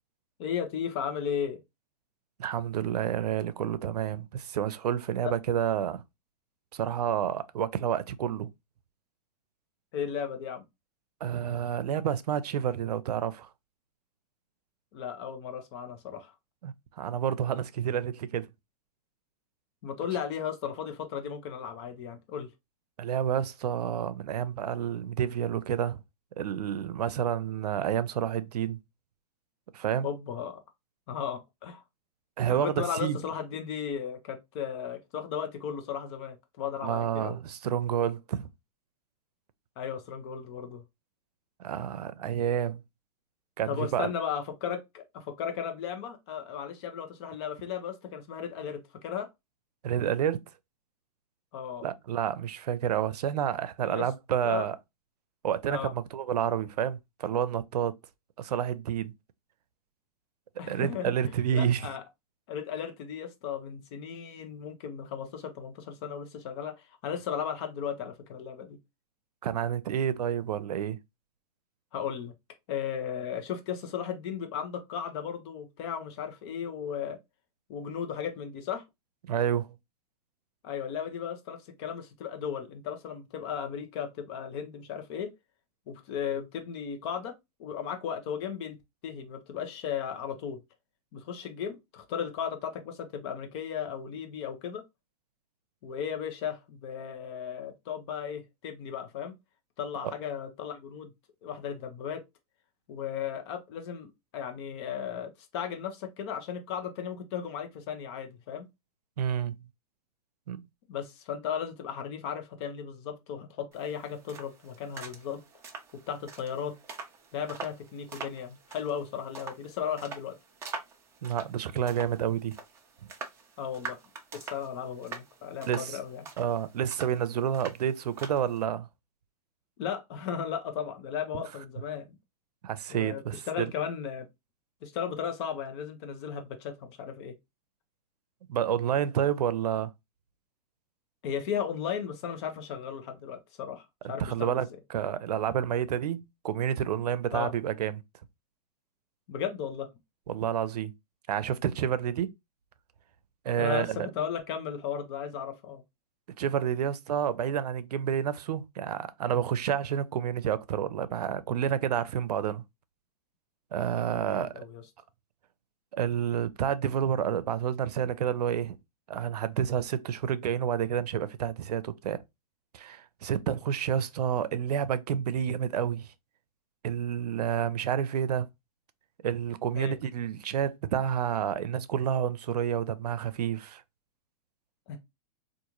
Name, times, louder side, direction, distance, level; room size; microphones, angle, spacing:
voice 1, 0.4-1.6 5.2-5.3 9.9-10.6 14.9-16.3 19.8-22.5 30.0-30.6 31.1-31.8 32.5-37.4 39.8-40.8 43.7-49.3 51.5-51.9 53.8-54.1 54.4-54.7 55.7-55.9 60.6-62.0 62.5-68.8 71.9-72.3 72.7-77.2 77.7-78.8 80.6-85.3 85.9-87.3 87.6-88.8 89.0-90.6 91.1-94.8 95.8-99.3 99.8-101.1 101.4-102.2 102.9-108.7 110.9-115.4 115.9-116.8 117.3-120.3 123.6-124.0 124.3-126.2 129.8-132.1 132.9-134.3 134.8-137.3 141.2-144.6 147.3-147.5 149.3-149.9 153.6-155.8 164.1-164.8 179.7-180.0 184.9-185.0, left 8 dB, 45° left, 0.9 m, -35 dB
voice 2, 2.4-6.0 6.7-8.5 11.2-13.5 16.6-18.5 23.0-26.0 26.4-28.8 29.7-30.1 32.4-33.2 36.8-38.5 41.6-42.8 43.6-44.1 49.8-50.4 51.8-54.8 55.4-57.9 58.4-59.1 60.7-61.9 69.4-71.0 79.2-79.7 109.2-109.6 110.5-110.6 121.2-122.6 125.7-126.0 126.4-128.9 132.6-133.7 138.5-139.9 144.2-148.0 150.3-150.9 151.3-152.3 153.4-154.1 156.4-162.6 163.7-164.6 165.9-168.8 169.1-172.2 172.7-176.1 176.8-178.5 179.2-183.8, right 9 dB, 80° right, 0.5 m, -29 dB
sound 1, 113.7-128.6, right 4 dB, 15° right, 0.6 m, -45 dB
3.7 x 2.5 x 2.9 m
hypercardioid pair, 150°, 20 cm